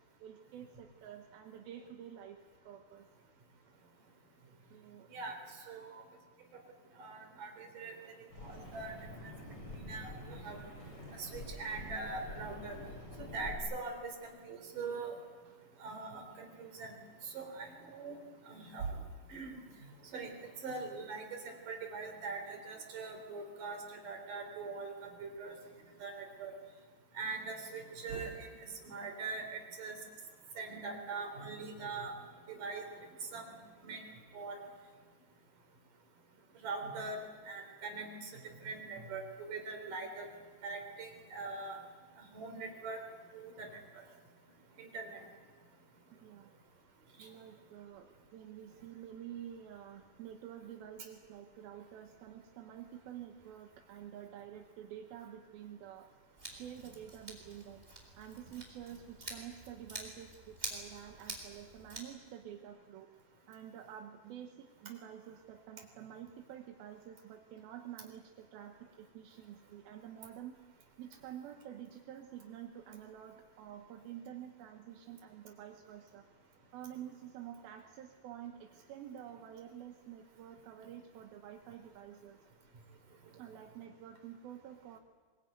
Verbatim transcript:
healthcare sectors, and the day-to-day life purpose. So, Yeah, so basically, purpose uh, nowadays there there is was the difference between uh, you have a switch and a router. So that's always confuse uh, uh, confusion. So I know, uh, how- sorry, it's a like a simple device that uh, just uh, broadcast data to all computers in the network, and a switch uh, in smarter. It's a send data only the device. It's uh, meant for router and connects a different network together like a connecting uh, a home network to the network internet. yeah. Like uh, when we see many uh, network devices like routers connects the multiple network and uh, direct the data between the share the data between them, and the switches which connects the devices with the LAN as well as the manage the data flow, and the uh, basic devices that connect the multiple devices but cannot manage the traffic efficiently, and the modem which convert the digital signal to analog uh, for the internet transition and the vice versa. Uh, when we see some of the access point, extend the wireless network coverage for the Wi-Fi devices, uh, like networking protocol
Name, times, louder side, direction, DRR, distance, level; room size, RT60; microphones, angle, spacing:
voice 1, 0.2-3.1 4.7-5.1 5.6-5.9 8.6-8.7 15.5-15.6 46.2-46.5 47.2-56.1 56.5-57.8 58.2-63.1 63.5-70.5 71.0-76.3 76.7-82.4 83.4-85.0, right 10 dB, 80° right, 4 dB, 3.0 m, -49 dB
voice 2, 5.7-6.0 7.0-7.9 8.4-8.9 9.7-10.6 11.2-12.8 13.2-15.2 15.8-17.0 17.2-18.2 18.5-18.9 19.3-19.6 20.1-20.3 20.6-25.5 26.0-26.5 27.1-28.5 28.8-30.0 30.6-32.1 32.5-32.8 33.3-33.4 33.8-34.0 34.3-34.6 36.6-40.3 40.6-41.8 42.2-43.0 43.3-43.7 44.8-45.2, right 4 dB, 60° right, 4 dB, 5.0 m, -42 dB
sound 1, 8.3-13.6, left 1 dB, 35° left, 6.3 m, -47 dB
Scissors, 56.4-62.0, right 2 dB, 15° right, 4.1 m, -47 dB
22.5 x 22.0 x 9.2 m, 1.5 s
omnidirectional pair, 4.3 m